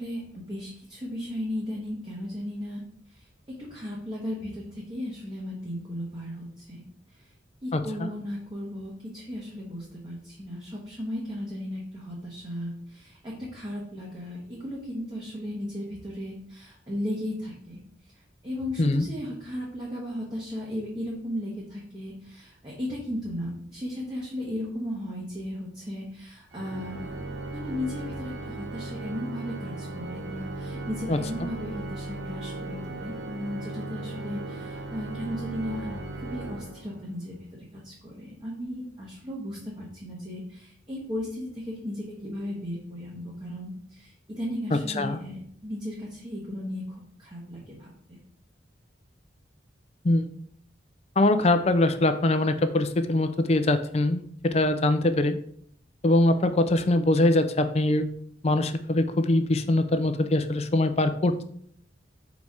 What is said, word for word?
আসলে বেশ কিছু বিষয় নিয়ে ইদানিং কেন জানি না একটু খারাপ লাগার ভেতর থেকেই আসলে আমার দিনগুলো পার হচ্ছে। কি আচ্ছা, করব না করব কিছুই আসলে বুঝতে পারছি না। সবসময় কেন জানি না একটা হতাশা, একটা খারাপ লাগা এগুলো কিন্তু আসলে নিজের ভেতরে লেগেই থাকে। এবং হুম, শুধু যে খারাপ লাগা বা হতাশা এ এরকম লেগে থাকে আ এটা কিন্তু না। সেই সাথে আসলে এরকমও হয় যে হচ্ছে আ মানে নিজের ভেতরে একটা হতাশা এমনভাবে কাজ করে বা নিজেকে আচ্ছা, এমনভাবে হতাশা গ্রাস করে তোলে উম যেটাতে আসলে আ কেন জানি না খুবই অস্থিরতা নিজের ভেতরে কাজ করে। আমি আসলেও বুঝতে পারছি না যে এই পরিস্থিতি থেকে নিজেকে কিভাবে বের করে আনবো। কারণ ইদানিং আসলে আচ্ছা। অ্যা নিজের কাছে এগুলো নিয়ে খুব খারাপ লাগে ভাবতে। হুম, আমারও খারাপ লাগলো আসলে আপনার এমন একটা পরিস্থিতির মধ্য দিয়ে যাচ্ছেন, সেটা জানতে পেরে এবং আপনার কথা শুনে বোঝাই যাচ্ছে আপনি মানসিকভাবে খুবই বিষণ্ণতার মধ্য দিয়ে আসলে সময় পার করছেন।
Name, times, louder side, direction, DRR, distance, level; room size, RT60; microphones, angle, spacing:
voice 1, 0.0-3.3 3.7-6.8 7.1-7.3 7.6-37.4 37.7-48.2, left 1 dB, 25° right, -5 dB, 1.1 m, -36 dB
voice 2, 7.7-8.1 18.8-19.0 31.1-31.2 45.0-45.2 50.0-50.3 51.2-55.3 56.0-58.1 58.4-61.4, left 2 dB, 35° left, 9 dB, 0.4 m, -23 dB
Organ, 26.5-37.3, right 2 dB, 75° right, 0.6 m, -37 dB
4.9 x 4.1 x 4.8 m, 0.63 s
head